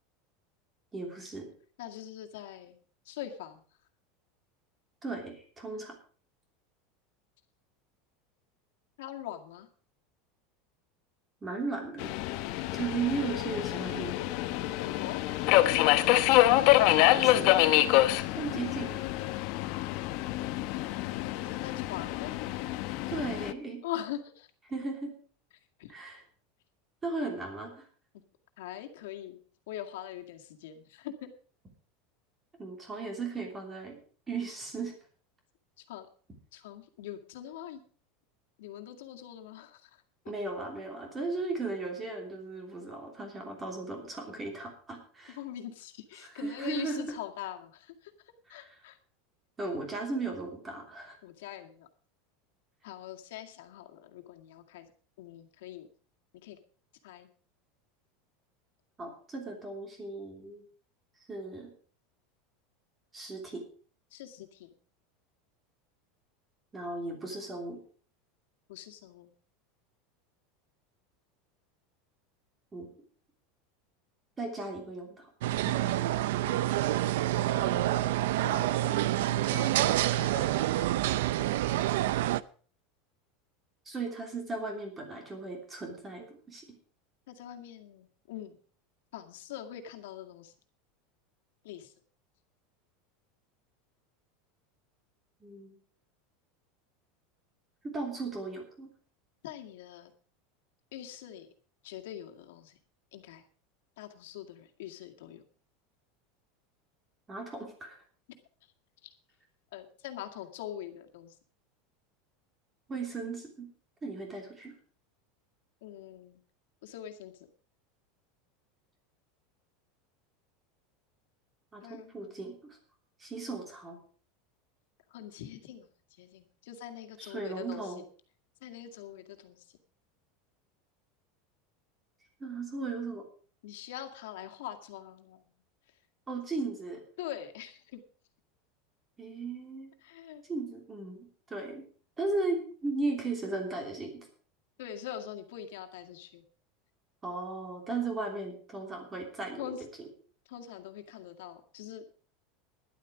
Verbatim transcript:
也不是。那就是在睡房。对，通常它要软吗？蛮软的，可能也有些人喜欢硬。Próxima estación Terminal Los Dominicos。对，这会很难吗？还可以，我也花了有点时间。嗯，床也是可以放在浴室。床床有真的吗？你们都这么做的吗？没有啊，没有啊，真的就是可能有些人就是不知道，他想要到处都有床可以躺啊。莫名其妙，可能因为浴室超大嘛。嗯，我家是没有这么大。我家也没有。好，我现在想好了，如果你要开始，你可以，你可以猜。好，这个东西是实体。是实体。然后也不是生物。不是生物。嗯，在家里会用到。所以它是在外面本来就会存在的东西。它在外面，嗯，反射会看到的东西。类似。嗯，是到处都有的。在你的浴室里绝对有的东西，应该大多数的人浴室里都有。马桶。呃，在马桶周围的东西。卫生纸，那你会带出去？嗯，不是卫生纸。马桶附近，洗手槽。很接近，很接近，就在那个周围的东西，在那个周围的东西。啊，周围有什么？你需要它来化妆吗？哦，镜子。对。诶，镜子，嗯，对。但是你也可以随身带着镜子。对，所以有时候你不一定要带出去。哦，但是外面通常会载有一个镜子。通常都会看得到，就是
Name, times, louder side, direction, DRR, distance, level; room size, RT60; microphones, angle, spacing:
voice 1, 0.9-1.5 5.0-5.9 11.4-12.1 12.7-14.3 17.1-17.6 18.4-19.0 23.1-23.8 24.7-25.1 25.9-26.2 27.0-27.9 32.6-34.0 34.3-34.9 40.3-45.4 46.4-47.0 48.5-48.7 49.6-51.2 59.0-60.6 61.3-61.7 63.1-63.6 66.7-67.8 72.7-72.9 74.4-75.3 83.8-86.6 95.4-95.7 97.9-98.9 107.3-108.0 112.9-113.7 114.0-114.7 121.7-122.8 123.2-124.0 127.2-128.0 132.4-133.2 136.3-137.0 139.2-139.9 140.5-141.8 142.2-144.1 147.2-149.6, right 3 dB, 15° right, 2 dB, 3.1 m, -36 dB
voice 2, 1.8-2.8 3.1-3.6 9.0-9.7 14.8-15.2 21.1-22.3 23.8-24.5 25.8-25.9 28.1-28.2 28.6-29.4 29.7-31.3 35.8-36.1 36.5-37.8 38.6-40.0 45.3-48.1 48.5-49.0 51.2-51.9 52.8-54.9 55.2-55.9 56.3-56.6 57.0-57.3 64.1-64.7 68.7-69.3 75.6-76.9 77.2-80.9 87.3-88.6 89.1-90.5 91.6-91.9 99.4-100.1 100.9-101.5 101.8-102.8 103.1-103.4 104.0-105.4 109.0-109.1 109.7-111.4 115.8-116.4 116.8-117.5 121.8-122.3 125.1-128.1 128.6-129.8 133.6-135.4 137.2-138.0 140.0-140.4 144.8-146.4 149.6-149.8 150.5-152.1, left 11 dB, 80° left, 4 dB, 2.0 m, -43 dB
Subway metro underground, 12.0-23.5, left 15 dB, 45° left, 0.8 m, -26 dB
sound 1, 75.4-82.4, right 14 dB, 75° right, 0.5 m, -27 dB
13.0 x 11.5 x 5.0 m, 0.43 s
supercardioid pair, 170°, 0 cm